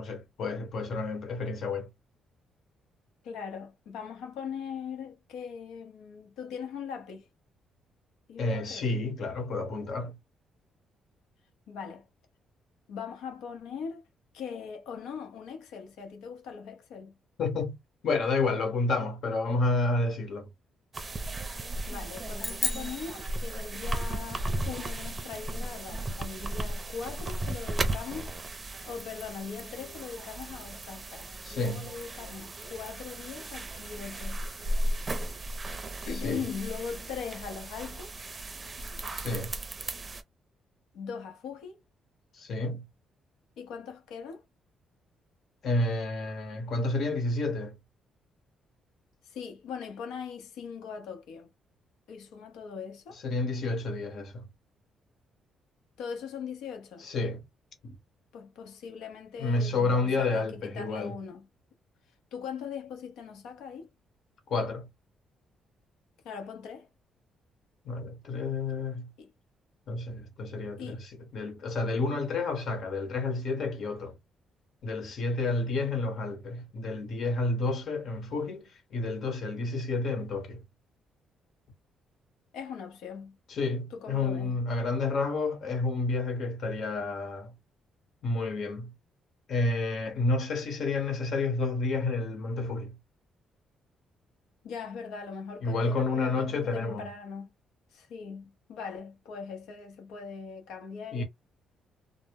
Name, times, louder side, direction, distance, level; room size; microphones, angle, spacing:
voice 1, 0.0-1.9 8.4-10.2 17.4-17.8 18.0-20.5 31.4-31.9 36.2-36.4 39.1-39.5 42.4-42.8 45.6-47.8 53.2-54.5 57.0-57.5 57.8-58.0 59.4-61.1 64.5-64.9 67.8-69.1 69.9-74.1 74.8-80.6 83.5-87.5 88.2-88.9 89.5-93.0 95.6-97.0 101.1-101.2, left 3 dB, 65° left, 1.0 m, -30 dB
voice 2, 3.2-7.3 8.3-8.9 11.7-12.1 12.9-14.1 14.3-17.1 21.9-28.3 28.9-34.4 36.1-38.2 40.9-41.8 43.6-44.4 49.2-51.5 52.1-53.2 56.0-57.1 58.3-61.5 62.3-63.9 66.2-66.9 69.2-69.3 70.8-71.0 82.5-83.4 83.9-84.6 94.6-97.5 97.9-101.2, left 6 dB, 90° left, 0.7 m, -40 dB
sound 1, 20.9-40.2, right 1 dB, 30° right, 0.5 m, -35 dB
sound 2, 22.4-24.0, left 1 dB, 15° left, 0.8 m, -35 dB
2.1 x 2.0 x 3.4 m
cardioid pair, 90°, 0 cm